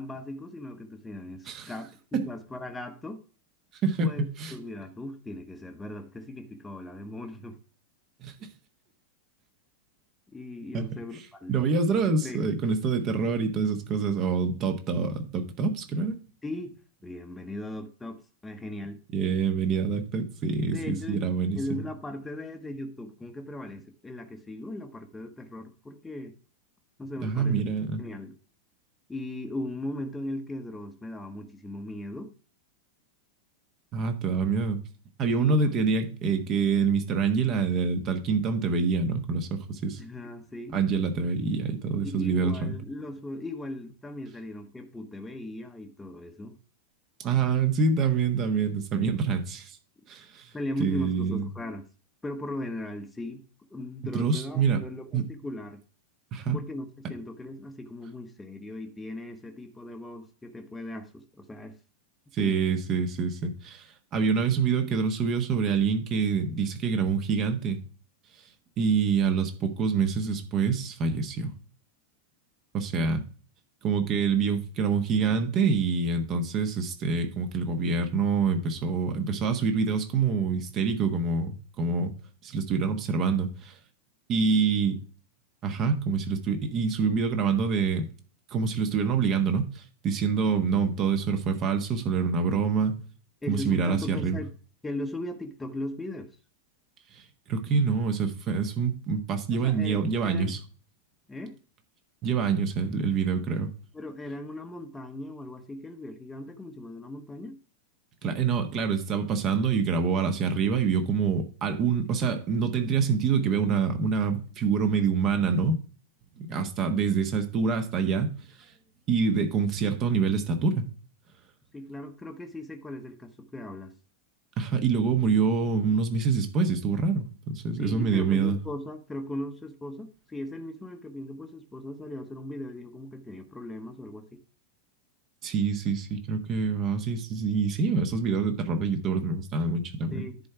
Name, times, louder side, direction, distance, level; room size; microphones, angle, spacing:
voice 1, 0.0-3.3 4.0-4.2 4.5-7.6 10.3-11.6 11.9-12.5 16.4-16.8 17.0-19.0 20.7-26.4 27.0-27.7 28.0-28.4 29.1-32.3 35.4-35.8 39.9-40.8 42.0-46.6 50.5-51.9 52.2-53.4 53.7-55.8 56.5-61.8 62.3-62.6 84.9-85.0 93.4-94.5 94.8-96.3 99.5-100.6 101.3-101.6 103.9-107.6 121.7-123.9 127.8-134.4 140.1-140.4, left 1 dB, 10° left, 1.1 m, -38 dB
voice 2, 3.8-4.5 8.2-8.5 10.7-10.9 11.5-16.2 19.1-21.8 27.2-28.0 33.9-34.8 35.2-40.0 40.7-42.7 47.2-49.8 50.1-50.5 50.8-51.5 54.1-54.8 55.1-55.3 56.3-56.6 62.3-67.8 68.8-71.5 72.7-73.3 73.8-82.1 82.4-83.8 84.3-85.0 85.6-88.1 88.5-93.0 93.5-94.4 97.1-100.6 102.2-103.7 108.2-115.8 116.4-118.3 119.1-120.9 124.6-128.6 135.4-140.2, right 5 dB, 35° right, 1.3 m, -26 dB
10.5 x 4.5 x 4.7 m
figure-of-eight pair, 90°, 0 cm